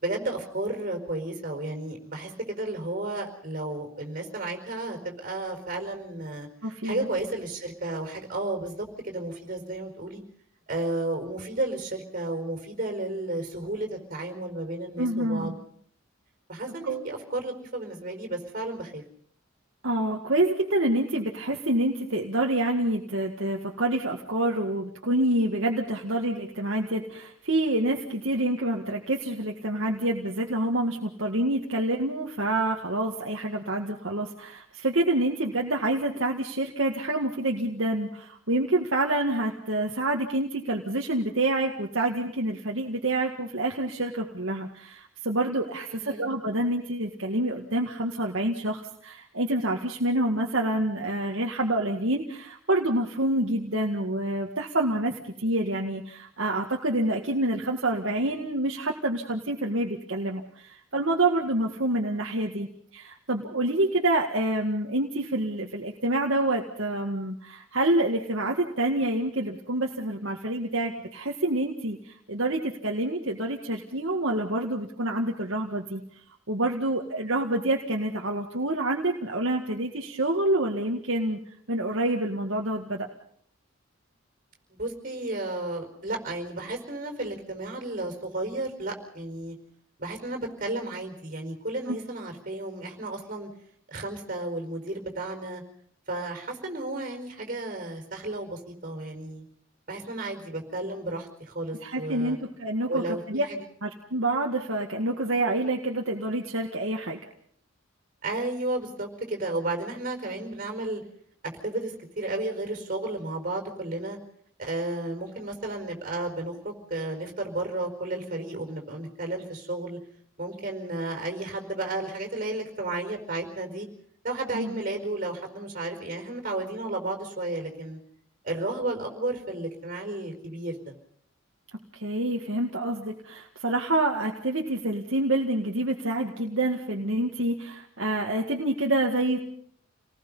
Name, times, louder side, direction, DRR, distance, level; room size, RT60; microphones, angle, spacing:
voice 1, 0.0-6.5 6.8-10.2 10.7-15.5 16.5-19.0 45.9-46.3 84.7-89.6 90.0-93.5 93.9-95.6 96.1-99.4 99.9-102.4 102.9-103.6 108.2-111.0 111.6-114.2 114.6-120.0 120.4-123.9 124.2-128.0 128.4-130.9, right 2 dB, 40° right, 5 dB, 4.7 m, -33 dB
voice 2, 6.6-7.1 15.0-15.5 16.8-17.0 19.8-55.1 55.4-76.0 76.5-81.4 81.7-83.1 91.9-92.0 101.8-103.5 103.8-107.2 124.5-124.8 131.9-139.4, right 1 dB, 65° right, 1 dB, 1.9 m, -27 dB
29.5 x 19.5 x 5.5 m, 0.62 s
head